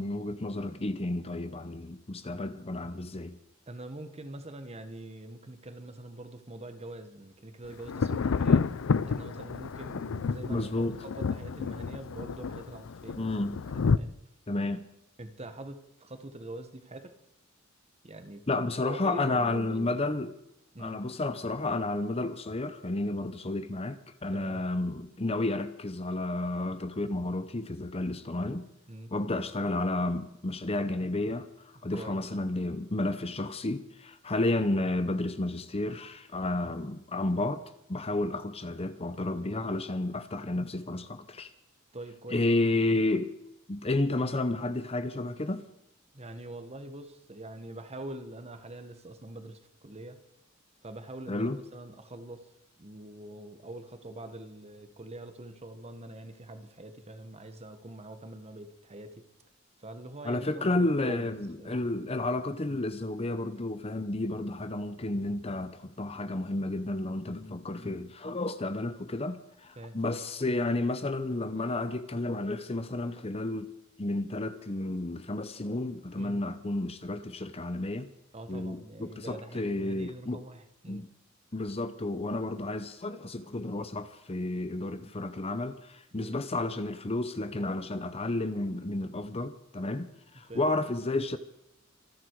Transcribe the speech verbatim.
من وجهة نظرك ايه تاني طيب عن المستقبل يكون عامل ازاي؟ انا ممكن مثلا يعني ممكن نتكلم مثلا برضو في موضوع الجواز، ان كده كده الجواز ده صفة كبيرة. احنا مثلا ممكن نقدر مظبوط. نظبط حياتي المهنية برضو حياتي العاطفية. امم فاهم؟ تمام. انت حاطط خطوة الجواز دي في حياتك؟ يعني لا بتفكر بصراحة فيها أنا على ولا؟ المدى ال- أنا امم بص أنا بصراحة أنا على المدى القصير خليني برضه صادق معاك، تمام. أنا ناوي أركز على تطوير مهاراتي في الذكاء الاصطناعي، امم وأبدأ أشتغل على مشاريع جانبية أضيفها كويس. مثلا لملفي الشخصي. حاليا بدرس ماجستير عن عن بعد، بحاول أخد شهادات معترف بيها علشان أفتح لنفسي فرص أكتر. طيب كويس جدا. إيه أنت مثلا محدد حاجة شبه كده؟ يعني والله بص، يعني بحاول، انا حاليا لسه اصلا بدرس في الكلية، فبحاول ان حلو. انا مثلا اخلص. واول خطوه بعد الكليه على طول ان شاء الله ان انا يعني في حد في حياتي فاهم عايز اكون معاه واكمل معاه بقيه حياتي. فاللي هو على يعني انا فكرة المفروض ال- اتجوز فاهم. ال- العلاقات الزوجية برضو فاهم، دي برضو حاجة ممكن إن أنت تحطها حاجة مهمة جدا لو أنت بتفكر في مستقبلك وكده. فاهم. بس يعني مثلا لما أنا أجي أتكلم عن نفسي مثلا خلال من ثلاث لخمس سنين امم أتمنى أكون اشتغلت في شركة عالمية اه و- طبعا يعني ده ده واكتسبت حلمنا دي رقم واحد. امم بالظبط. وانا برضه عايز اكتسب خبره واسعه في اداره فرق العمل، مش بس علشان الفلوس لكن علشان اتعلم من الافضل. تمام. فاهم. واعرف ازاي الشركه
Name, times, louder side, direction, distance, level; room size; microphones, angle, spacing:
voice 1, 0.0-3.4 10.5-11.0 13.2-13.6 14.5-14.8 18.5-20.3 20.8-28.7 29.1-31.5 31.8-37.6 37.9-41.5 42.3-43.3 43.7-45.6 51.3-51.6 60.2-73.7 74.0-78.1 78.5-80.4 80.9-81.1 81.5-91.4, left 2 dB, 30° left, 0.8 m, -31 dB
voice 2, 3.7-13.3 14.0-14.1 15.2-17.1 18.0-18.4 18.8-20.0 20.7-21.0 24.3-24.6 28.9-29.1 31.9-32.2 36.6-36.8 41.9-42.4 46.1-50.2 50.8-52.5 52.8-59.2 59.8-61.9 62.7-62.8 69.8-70.0 76.1-76.4 78.3-81.1 86.2-86.4 90.4-90.7, right 1 dB, 30° right, 1.5 m, -44 dB
Thunder, 7.9-14.0, left 5 dB, 70° left, 0.5 m, -29 dB
26.5 x 10.0 x 4.8 m
head